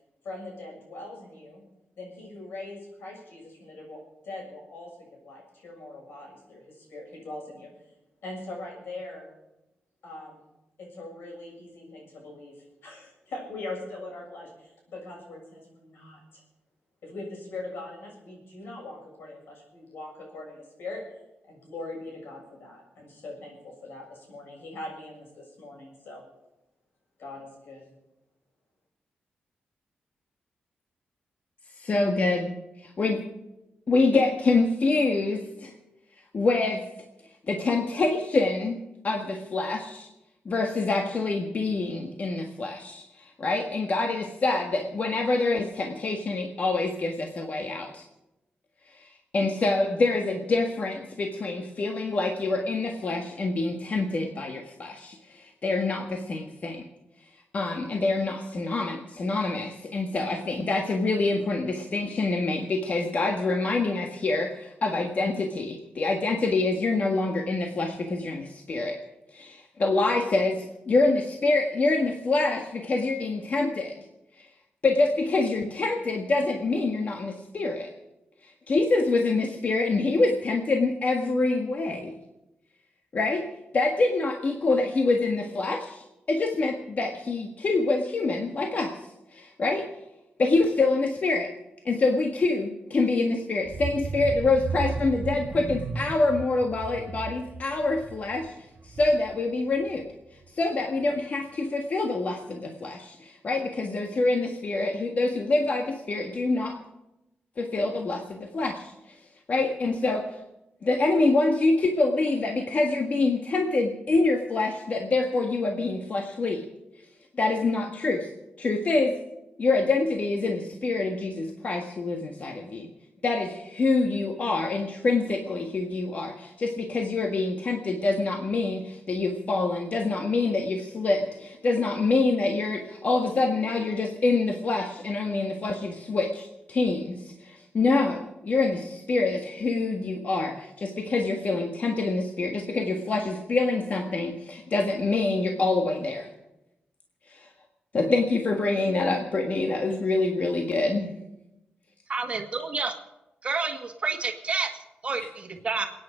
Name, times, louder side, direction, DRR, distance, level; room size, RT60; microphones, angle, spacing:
voice 1, 0.2-1.6 2.0-7.7 8.2-9.3 10.0-10.5 10.8-16.4 17.0-21.0 21.5-26.2 27.2-27.9, left 2 dB, 85° left, -1 dB, 7.1 m, -41 dB
voice 2, 31.8-32.5 32.8-33.2 33.9-35.7 36.3-36.8 37.5-40.1 40.4-48.0 48.9-56.9 57.5-69.0 69.3-74.0 74.4-74.5 74.8-77.9 78.4-82.1 83.1-83.5 83.7-89.1 89.3-89.9 90.4-91.5 91.8-100.1 100.5-106.7 107.6-109.1 109.5-110.2 110.8-116.6 117.3-118.3 118.6-119.2 119.6-122.9 123.2-146.3 147.3-147.5 147.9-151.1, left 3 dB, 45° left, 3 dB, 1.5 m, -26 dB
sound 1, 93.7-99.4 99.8-100.1 100.4-100.5, right 4 dB, 50° right, 2.3 m, -35 dB
voice 3, 152.1-152.9 153.4-155.9, right 4 dB, 35° right, 4 dB, 1.9 m, -29 dB
27.5 x 9.6 x 5.0 m, 0.93 s
wide cardioid pair, 125°, 4 cm